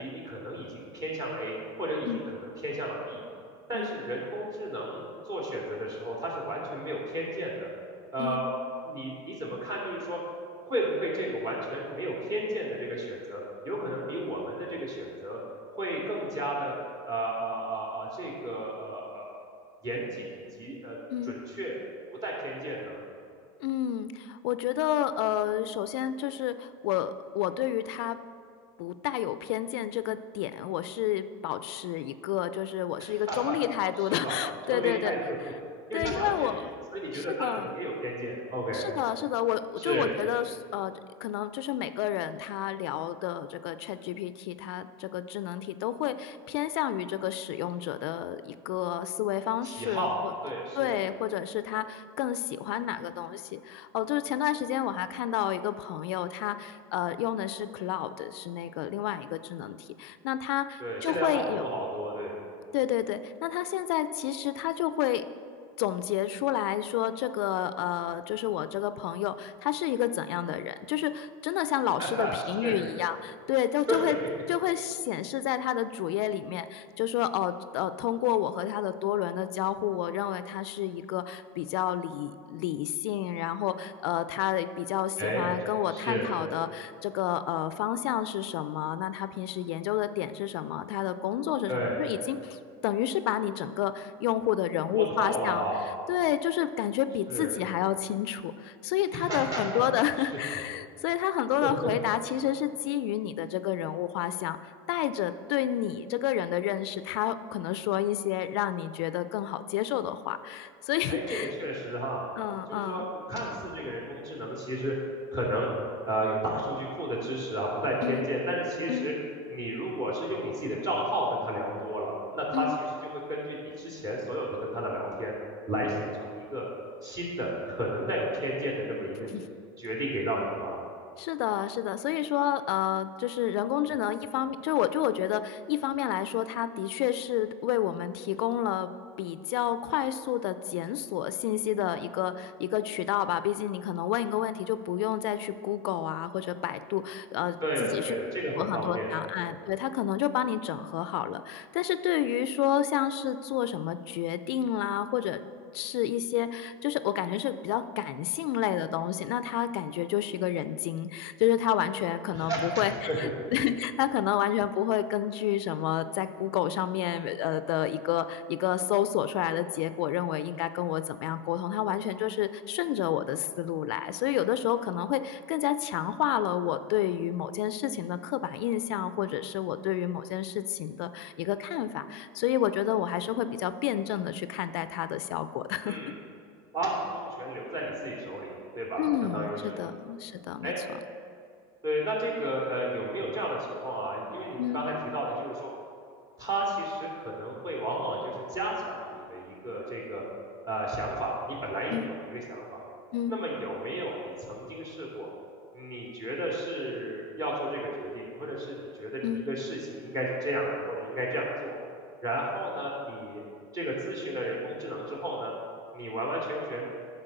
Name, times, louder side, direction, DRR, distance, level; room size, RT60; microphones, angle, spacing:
voice 1, 0.0-3.2 3.7-7.7 8.1-8.5 8.8-10.2 10.6-15.4 15.7-16.7 17.1-19.3 19.8-21.0 21.2-21.8 22.2-23.0 33.0-33.6 34.0-34.4 34.7-35.3 35.9-36.6 36.9-38.8 39.8-40.1 49.6-50.2 50.4-51.0 60.8-62.4 72.0-72.9 73.9-74.0 85.2-85.5 85.9-86.3 91.7-92.0 94.9-95.8 97.3-97.6 99.1-99.8 100.2-100.3 101.6-101.7 111.1-112.2 112.7-114.9 115.3-115.7 116.1-119.1 119.5-122.8 123.1-125.3 125.7-126.6 127.0-129.3 129.8-130.8 147.6-149.1 162.3-163.3 185.8-186.1 186.7-189.8 190.6-190.8 191.8-195.7 196.4-200.2 200.6-202.8 203.3-205.3 205.7-211.8 212.2-213.4 213.7-215.5 215.9-216.9, right 1 dB, 25° right, -3 dB, 2.4 m, -33 dB
voice 2, 23.6-28.2 28.8-35.1 35.9-36.6 37.1-37.7 38.7-40.9 41.2-50.3 50.8-61.6 62.7-65.2 65.8-74.2 74.5-95.6 96.1-111.5 112.4-113.1 118.0-118.3 118.9-119.1 122.5-122.8 131.2-138.9 139.2-148.1 148.6-155.4 155.7-186.1 189.0-190.7 194.6-194.8 201.9-202.1 203.1-203.3 209.2-209.5, left 12 dB, 80° left, 13 dB, 0.4 m, -30 dB
9.9 x 4.3 x 6.6 m, 2.2 s
supercardioid pair, 130°, 13 cm